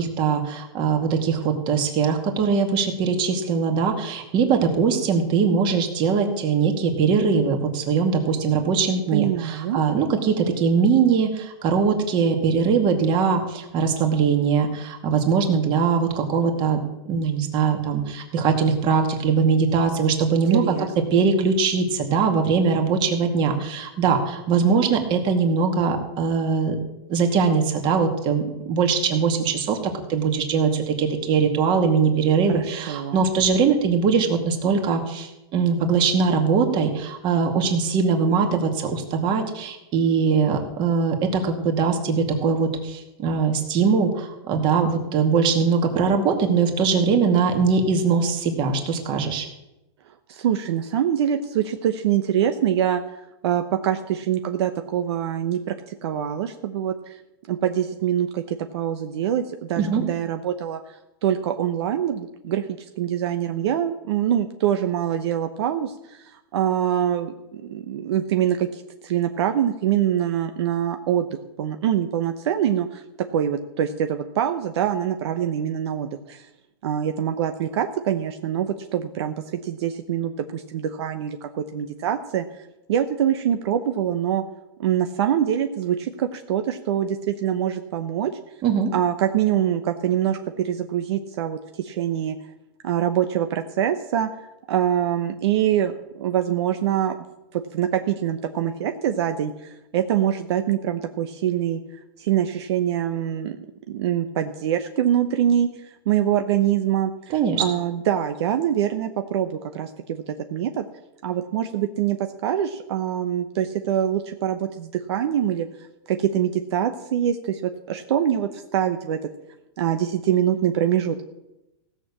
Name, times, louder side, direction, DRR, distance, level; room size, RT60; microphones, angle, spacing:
voice 1, 0.0-16.8 17.1-20.7 21.1-26.8 27.1-49.5 59.8-60.0 88.6-88.9 107.3-107.6, right 5 dB, 35° right, 4 dB, 2.2 m, -21 dB
voice 2, 9.1-9.8 20.3-20.9 32.5-33.2 50.3-53.0 53.4-57.2 57.5-71.3 71.6-73.0 73.3-76.5 76.8-79.3 79.6-82.6 82.9-84.4 84.8-88.3 88.9-92.4 92.8-94.3 94.7-97.2 97.5-101.8 102.2-103.6 103.9-110.8 111.2-115.7 116.1-119.2 119.8-121.2, right 10 dB, 65° right, 7 dB, 0.9 m, -24 dB
16.5 x 6.8 x 7.3 m, 0.94 s
supercardioid pair, 145°, 15 cm